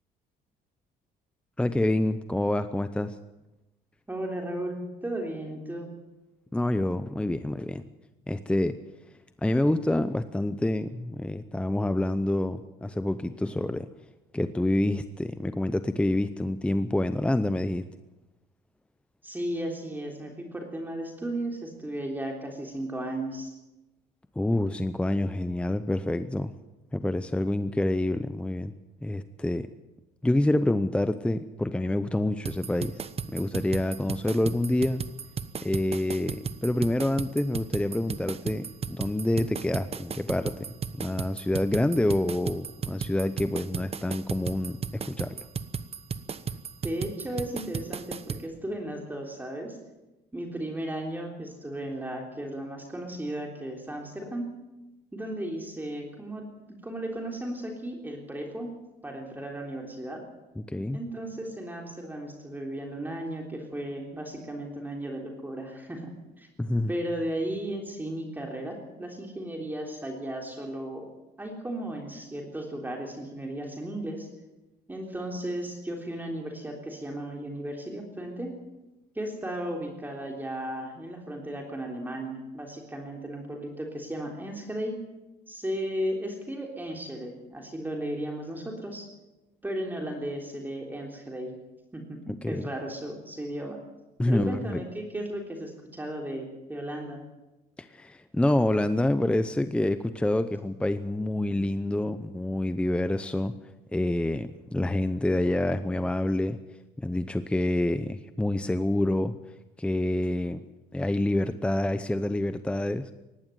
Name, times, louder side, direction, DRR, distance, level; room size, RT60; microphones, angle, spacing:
voice 1, 1.6-3.2 6.5-7.8 8.3-8.8 9.4-13.9 14.3-17.8 24.4-26.5 26.9-28.7 29.0-29.7 30.2-33.0 33.3-35.0 35.6-40.7 40.9-44.8 45.0-45.4 60.6-61.0 66.6-66.9 92.3-92.7 94.2-94.8 97.8-103.5 103.9-106.6 107.0-109.3 109.8-110.6 110.9-113.1, left 1 dB, 5° left, 11 dB, 0.8 m, -27 dB
voice 2, 4.1-5.9 19.2-23.5 46.8-49.8 50.3-54.5 55.1-58.7 59.0-60.2 60.9-66.1 66.4-66.5 66.9-71.1 71.4-74.3 74.9-78.5 79.1-85.0 85.5-89.1 89.6-91.5 91.9-92.2 92.5-93.8 94.3-97.2, right 1 dB, 10° right, 1 dB, 3.5 m, -35 dB
sound 1, 32.4-48.4, right 6 dB, 35° right, 1.1 m, -35 dB
19.0 x 15.5 x 9.2 m, 1.0 s
cardioid pair, 110°, 17 cm